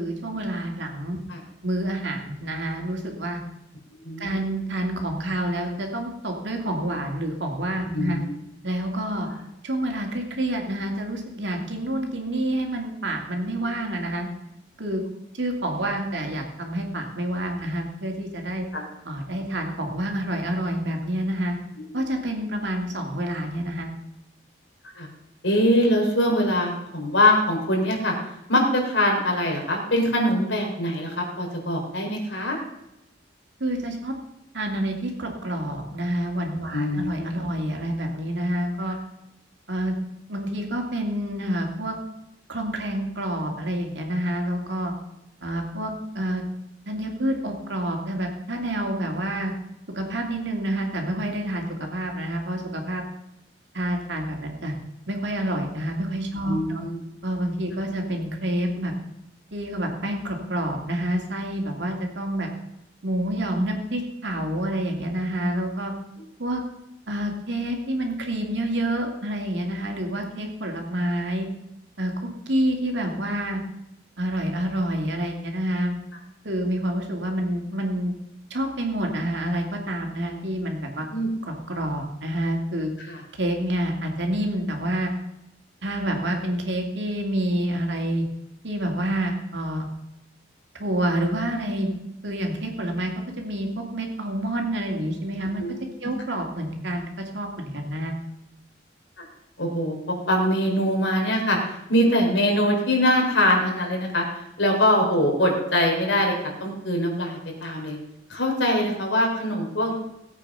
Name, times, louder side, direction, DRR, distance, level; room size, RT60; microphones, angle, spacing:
voice 1, 0.0-1.2 1.6-3.4 4.2-8.2 8.6-9.3 9.6-14.3 14.8-15.0 15.3-18.7 19.0-21.5 21.9-23.9 33.6-34.1 34.5-39.0 39.7-39.9 40.3-42.0 42.5-44.9 45.4-46.4 46.9-49.5 49.9-53.0 53.7-54.7 55.1-56.8 57.2-58.9 59.5-62.5 63.0-65.9 66.4-66.6 67.1-71.5 72.0-72.1 72.5-73.6 74.2-76.0 76.4-78.1 78.5-81.1 81.5-82.9 83.4-85.1 85.8-88.2 88.6-89.9 90.7-91.9 92.2-95.7 96.0-98.1, right 1 dB, 70° right, 2 dB, 2.6 m, -28 dB
voice 2, 3.9-4.4 7.9-8.3 13.6-13.7 18.7-18.9 21.8-22.0 25.0-25.1 25.4-28.1 28.5-32.6 36.7-37.2 56.5-57.0 80.3-80.4 81.1-81.3 83.0-83.2 95.6-96.1 99.2-99.3 99.6-101.6 101.9-104.2 104.6-106.3 106.6-108.0 108.3-109.9, left 1 dB, 90° left, 1 dB, 4.1 m, -23 dB
18.0 x 8.3 x 5.6 m, 0.85 s
head